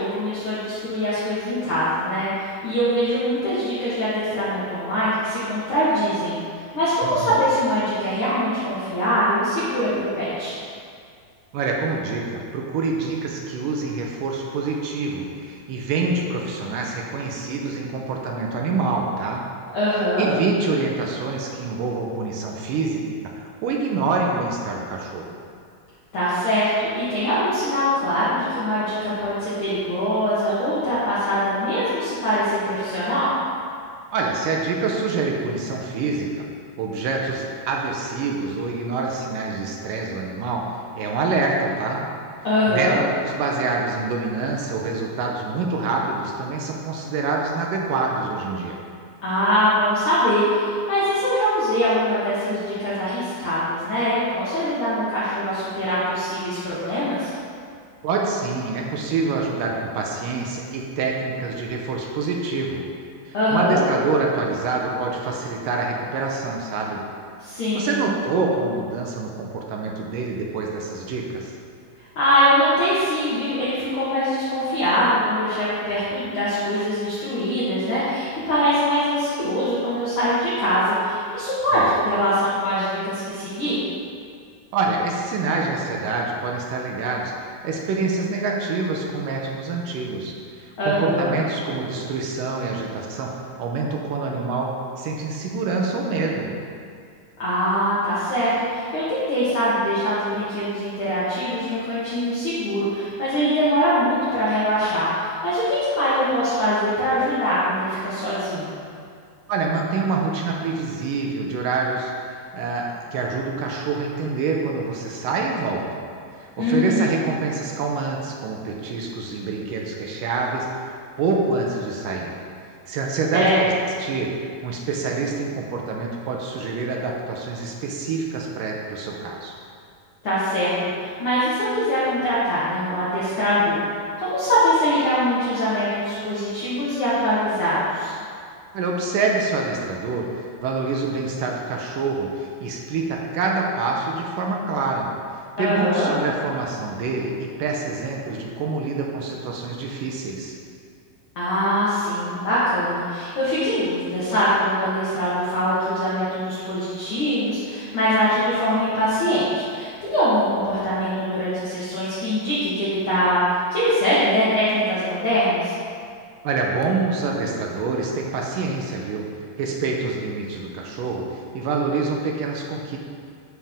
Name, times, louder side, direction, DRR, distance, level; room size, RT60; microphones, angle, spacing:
voice 1, 0.0-6.4 6.7-10.6 19.7-20.3 26.1-33.3 42.4-43.0 49.2-57.3 63.3-63.8 67.4-68.0 72.1-83.8 90.8-91.3 97.4-108.7 116.6-117.2 123.3-123.6 130.2-133.8 134.2-138.1 145.6-146.1 151.3-163.4 163.7-165.7, equal, 55° left, -11 dB, 1.6 m, -22 dB
voice 2, 11.5-19.4 20.2-23.0 23.4-25.3 34.1-36.3 36.8-40.6 41.0-42.1 42.7-48.8 58.0-62.8 63.3-67.0 67.7-71.5 81.7-81.8 84.7-87.3 87.6-93.3 93.6-94.7 95.0-96.5 109.5-116.0 116.4-122.3 122.9-123.7 124.0-124.3 124.6-129.5 138.7-145.1 145.6-150.5 166.4-169.2 169.6-173.0, right 4 dB, 75° right, 0 dB, 2.1 m, -26 dB
11.0 x 4.6 x 3.5 m, 2.3 s
omnidirectional pair, 4.3 m